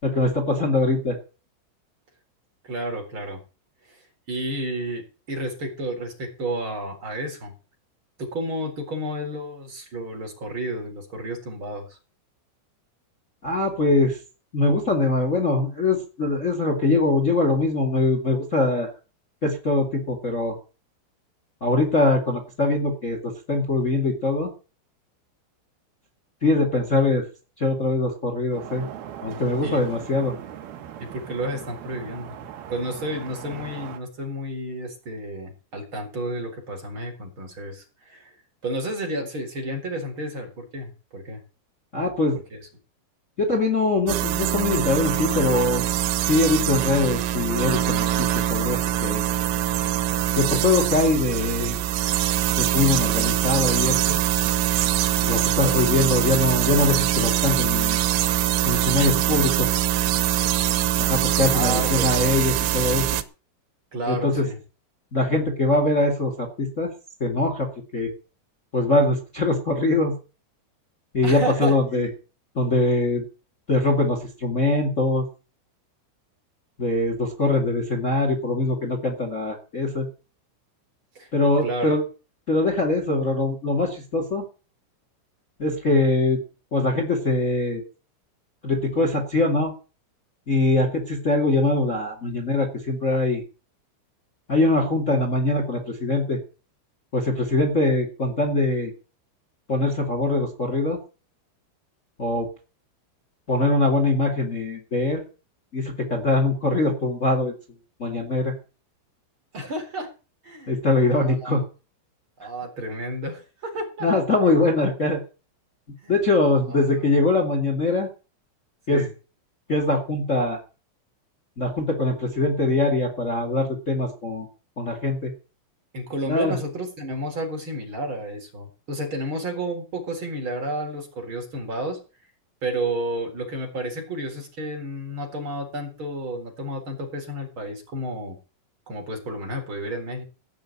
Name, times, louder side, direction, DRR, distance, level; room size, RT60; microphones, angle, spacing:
voice 1, 0.0-1.2 13.4-14.2 14.5-18.9 19.4-20.5 21.6-24.5 26.4-27.3 27.6-28.9 29.2-30.3 41.9-42.4 43.4-45.9 46.3-49.3 50.3-51.8 52.6-54.2 55.2-58.0 58.6-59.7 61.0-63.0 64.1-64.5 65.1-66.9 67.2-68.1 68.7-70.1 71.1-72.1 72.5-73.2 73.7-75.2 76.8-80.1 81.3-82.0 82.5-84.4 85.6-86.4 86.7-87.8 88.6-89.7 90.5-93.4 94.5-96.4 97.1-98.9 99.7-101.0 102.2-102.5 103.5-105.2 105.7-107.5 108.0-108.5 110.7-111.6 114.0-115.2 116.1-118.1 118.9-119.0 119.7-120.6 121.6-124.5 124.8-125.3 126.3-126.6, left 2 dB, 85° left, 4 dB, 0.6 m, -22 dB
voice 2, 2.6-3.4 3.9-4.0 4.3-5.0 5.3-7.5 8.2-12.0 29.6-29.8 31.0-32.4 32.7-38.4 38.6-41.4 42.5-42.6 55.6-55.8 59.0-59.3 61.5-62.2 63.9-64.6 71.2-72.1 81.1-81.3 81.6-81.9 109.5-110.1 110.4-110.8 111.2-111.6 112.4-114.1 116.0-116.2 116.7-117.1 118.9-119.1 125.9-132.0 132.6-138.4 138.9-140.2, right 1 dB, 25° right, 2 dB, 4.2 m, -31 dB
sound 1, 28.5-34.0, right 9 dB, 65° right, 2.7 m, -39 dB
sound 2, 44.1-63.2, right 13 dB, 90° right, 3.7 m, -23 dB
17.0 x 6.4 x 8.7 m, 0.35 s
omnidirectional pair, 5.9 m